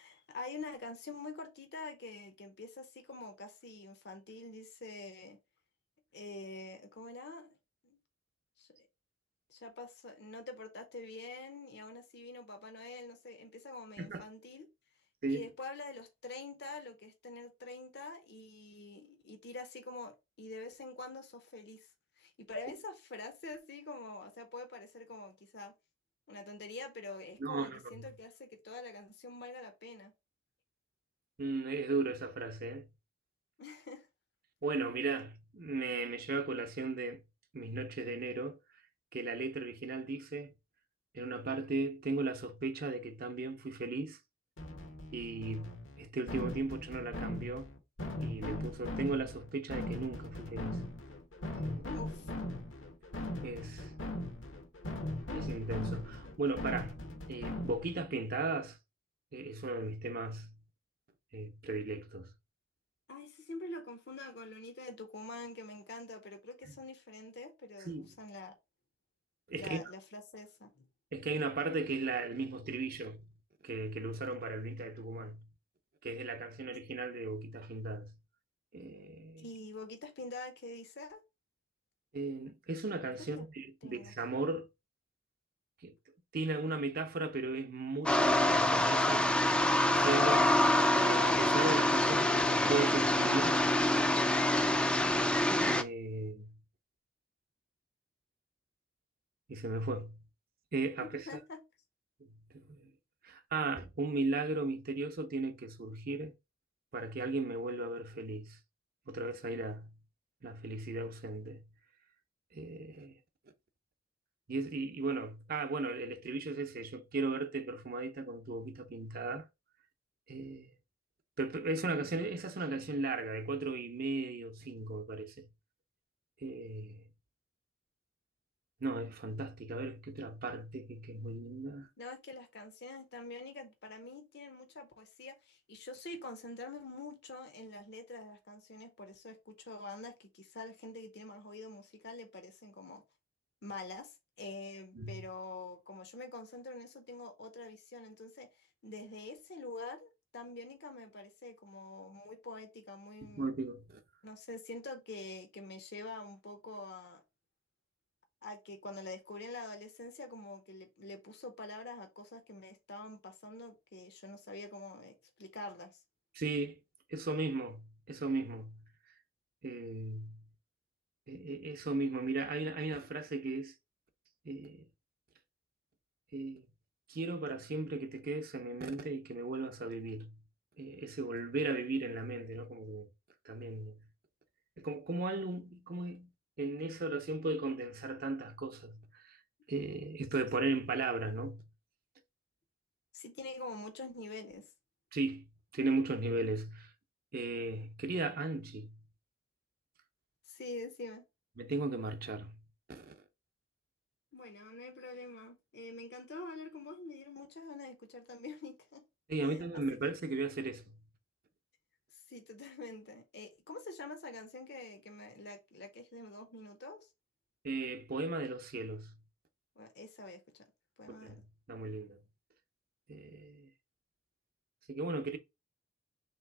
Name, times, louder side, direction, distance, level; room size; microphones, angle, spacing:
voice 1, 0.0-5.4 6.1-7.6 7.8-8.0 8.6-8.9 9.5-14.7 15.3-21.9 22.2-25.7 26.3-30.1 33.6-34.1 51.9-52.3 63.1-68.5 69.5-70.9 79.4-81.2 83.3-83.5 83.8-84.1 101.0-101.6 132.0-143.0 143.6-148.5 148.8-153.5 154.2-157.2 158.4-165.9 193.1-194.7 200.5-201.2 204.3-209.0 209.4-210.1 212.3-217.1 219.8-220.6 221.0-221.4, left 3 dB, 60° left, 0.7 m, -46 dB
voice 2, 27.4-28.1 31.4-32.9 34.6-37.2 37.5-38.6 39.1-40.5 41.1-44.2 45.1-47.7 48.2-50.9 51.5-52.0 53.4-53.9 55.3-57.0 57.3-58.8 59.3-60.6 61.3-62.3 67.8-68.1 69.5-69.8 71.1-73.3 73.6-75.5 76.0-78.2 78.7-79.4 82.1-84.7 85.8-85.9 86.3-89.2 89.8-90.5 90.9-93.6 95.6-96.6 99.5-100.2 100.7-101.2 102.3-102.9 103.2-106.3 106.9-108.6 109.1-109.9 110.4-111.7 112.5-113.1 114.5-119.4 120.3-120.7 121.4-125.5 126.4-127.1 128.8-131.9 144.9-145.2 153.2-154.0 166.3-166.8 167.1-168.9 169.6-170.4 171.3-173.7 174.4-174.8 176.3-176.7 177.1-180.4 180.8-183.1 183.4-184.0 184.8-186.3 186.6-189.4 189.7-191.7 195.1-195.5 195.7-196.9 197.3-199.0 201.6-202.6 202.9-203.1 209.3-211.0 217.6-219.2 221.2-222.2 223.1-223.7 224.9-225.4, right 3 dB, 50° right, 0.7 m, -37 dB
sound 1, 44.6-58.1, left 1 dB, 80° left, 1.0 m, -40 dB
sound 2, 88.1-95.8, left 1 dB, 5° left, 0.3 m, -26 dB
3.3 x 3.0 x 4.6 m
head